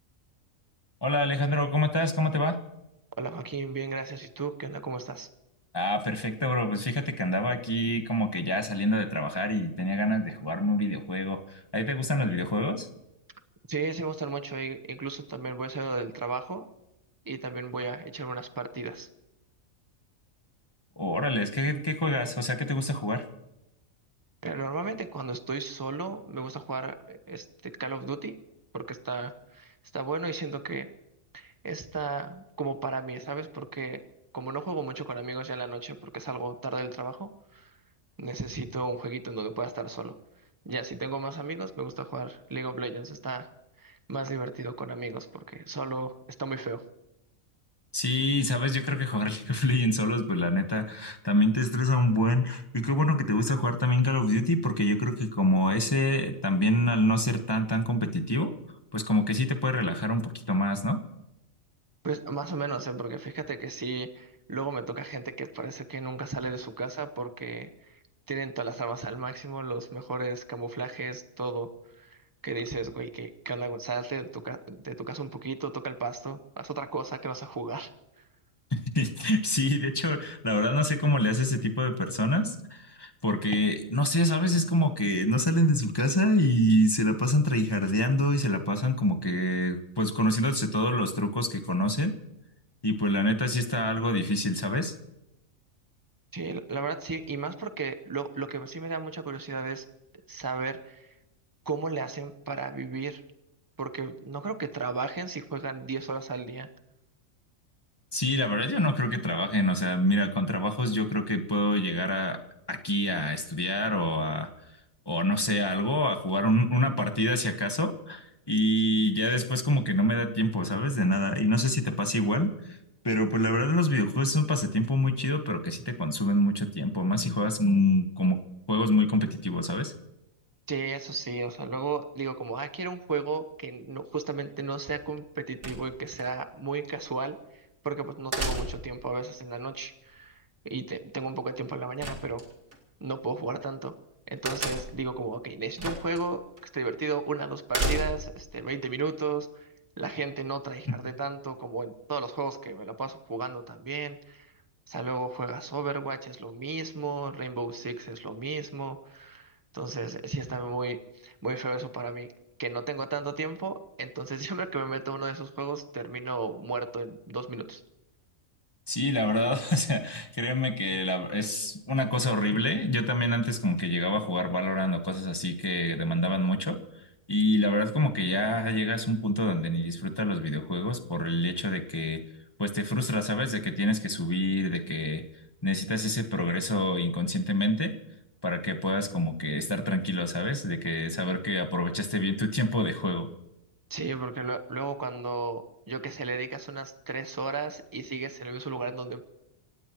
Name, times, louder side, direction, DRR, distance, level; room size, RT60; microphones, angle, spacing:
voice 1, 1.0-2.6 5.7-12.9 21.0-23.2 47.9-58.5 58.9-61.0 78.7-92.1 92.8-94.9 108.1-112.4 112.7-114.5 115.1-122.8 123.0-128.4 128.7-129.9 168.9-176.8 177.3-182.2 182.6-185.2 185.6-187.9 188.4-193.3, left 1 dB, 20° left, 6 dB, 1.2 m, -26 dB
voice 2, 3.2-5.3 13.7-16.7 17.3-19.1 24.4-28.3 28.7-30.9 31.3-34.0 34.3-37.7 38.2-40.1 40.6-43.5 43.8-46.1 46.4-46.8 62.0-67.7 68.3-71.7 72.0-72.2 72.4-77.9 96.3-99.8 100.3-101.1 101.7-103.2 103.8-106.7 130.7-140.4 140.6-142.4 143.0-143.9 144.3-146.4 146.7-149.7 150.0-154.5 154.9-162.3 162.6-167.8 193.9-199.2, right 4 dB, 15° right, 9 dB, 0.9 m, -34 dB
sound 1, 135.6-136.2 138.3-139.0 142.0-142.8 144.4-145.1 145.8-146.2 146.6-146.7 147.7-148.4, right 1 dB, 75° right, 2.8 m, -31 dB
27.0 x 16.5 x 3.1 m, 0.89 s
omnidirectional pair, 1.5 m